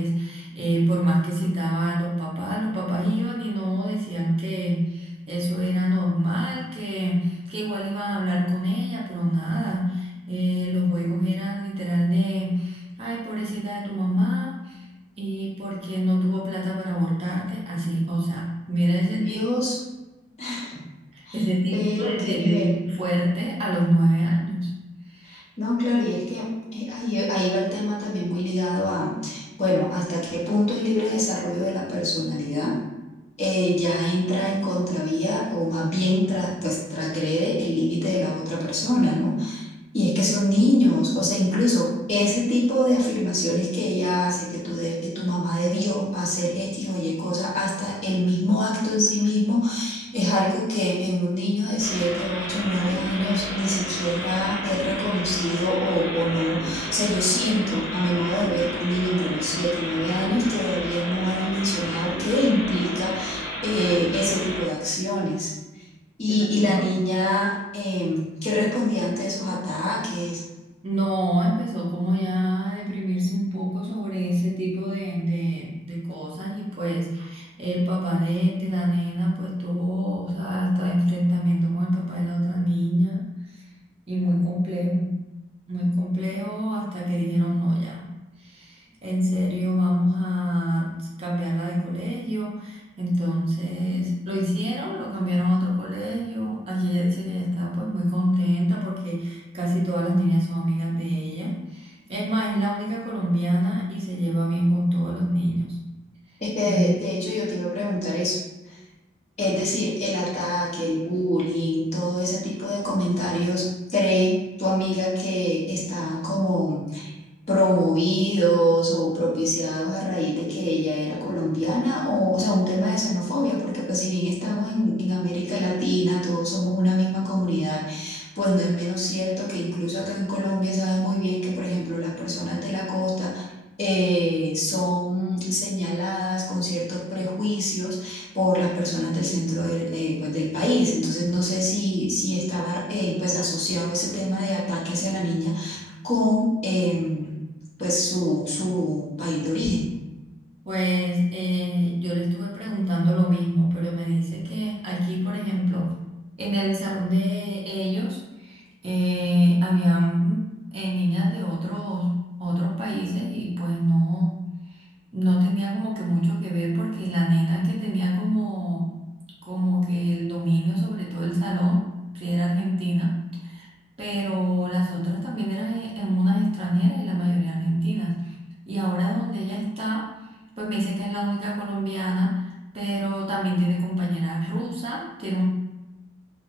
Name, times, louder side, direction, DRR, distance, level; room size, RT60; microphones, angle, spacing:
voice 1, 0.0-14.9 15.2-19.4 20.7-20.8 21.1-24.7 25.1-25.4 66.5-67.0 70.8-83.6 84.1-85.1 85.7-88.1 88.4-90.9 91.2-105.8 106.6-106.8 150.7-155.9 156.4-164.4 164.7-164.9 165.1-168.9 169.4-171.8 172.1-173.7 174.0-178.4 178.7-180.1 180.6-185.4, equal, 30° right, -4 dB, 0.4 m, -25 dB
voice 2, 19.2-19.8 20.4-20.7 21.3-21.4 21.7-22.7 25.2-32.8 33.4-39.7 39.9-65.5 66.2-70.4 106.4-108.4 108.7-108.8 109.4-117.1 117.5-133.5 133.8-147.4 147.8-149.9, left 1 dB, 35° left, -6 dB, 0.7 m, -24 dB
sound 1, 51.8-64.6, equal, 10° right, 0.8 m, -32 dB
2.3 x 2.3 x 2.9 m, 1.1 s
head